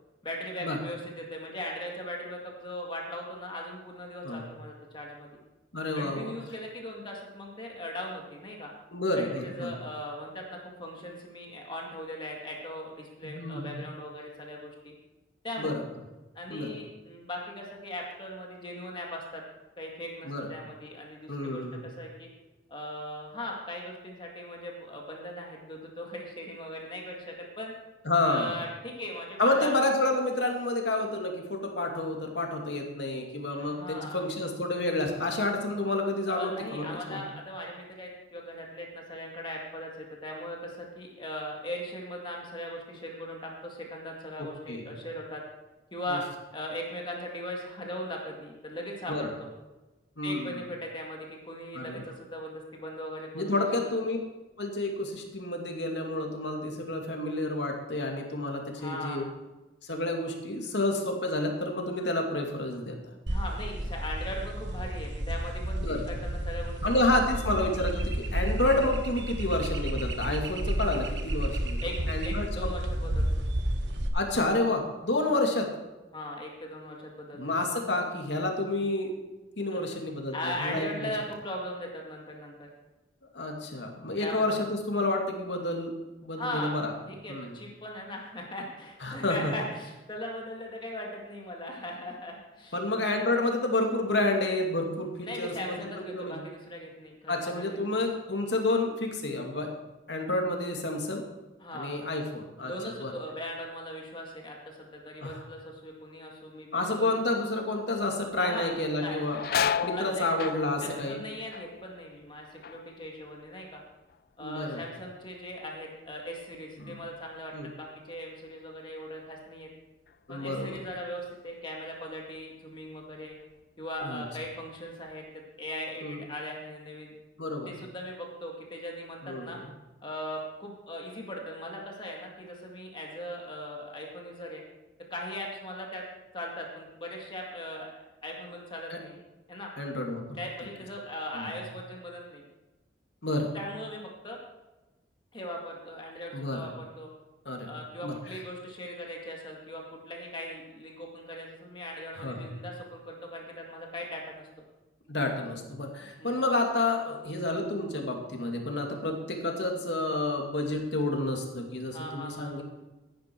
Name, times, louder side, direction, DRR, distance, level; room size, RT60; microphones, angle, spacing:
voice 1, 0.2-5.3 5.9-8.7 9.2-14.9 15.4-15.8 16.3-19.4 19.8-22.3 22.7-27.7 28.3-29.8 33.5-34.2 36.3-45.4 45.9-46.2 46.5-49.5 50.2-53.7 58.7-59.3 63.3-67.0 71.8-73.5 76.1-77.4 79.7-80.0 80.3-82.7 84.2-84.6 86.4-86.8 87.1-92.8 95.2-97.9 101.6-101.9 102.6-107.2 108.4-108.6 108.9-109.2 109.8-110.3 110.8-113.8 114.4-119.7 120.3-123.4 123.8-125.2 125.6-127.1 127.7-129.6 130.0-134.6 135.1-136.0 136.3-137.9 138.2-139.2 139.5-139.7 140.4-142.4 143.5-144.4 145.3-147.1 147.7-154.5 156.2-156.4 161.8-162.6, left 1 dB, 25° left, 0 dB, 2.1 m, -39 dB
voice 2, 5.7-6.3 8.9-9.7 13.2-13.9 15.6-15.7 16.5-16.7 20.2-20.5 21.3-21.9 28.0-28.6 29.4-37.3 44.4-44.9 49.1-49.3 50.2-50.6 51.7-52.0 53.3-54.2 54.6-59.3 59.8-63.0 65.8-66.1 66.8-72.7 74.1-75.7 77.3-79.1 79.6-81.1 83.3-85.9 86.2-86.9 87.3-87.6 89.0-89.5 92.7-96.4 97.3-99.7 100.1-101.2 101.7-102.7 103.0-103.1 105.2-105.4 106.7-109.4 109.8-111.2 114.4-114.8 116.8-117.0 117.5-117.7 120.3-120.8 124.0-124.2 126.0-126.2 127.4-127.8 129.2-129.6 138.9-139.0 139.8-140.4 141.3-141.5 143.2-143.5 146.3-146.7 147.5-147.7 148.0-148.1 152.2-152.5 155.1-162.6, left 2 dB, 80° left, 2 dB, 2.4 m, -30 dB
sound 1, 63.3-74.1, right 1 dB, 85° right, 1.4 m, -31 dB
sound 2, 108.0-108.4 108.7-114.3 114.6-115.2 115.7-118.6 119.0-119.1 120.1-120.3 120.7-121.8 122.3-122.4 123.0-123.7 124.0-125.1, left 7 dB, 55° left, 0.4 m, -36 dB
15.0 x 10.5 x 4.6 m, 1.1 s
head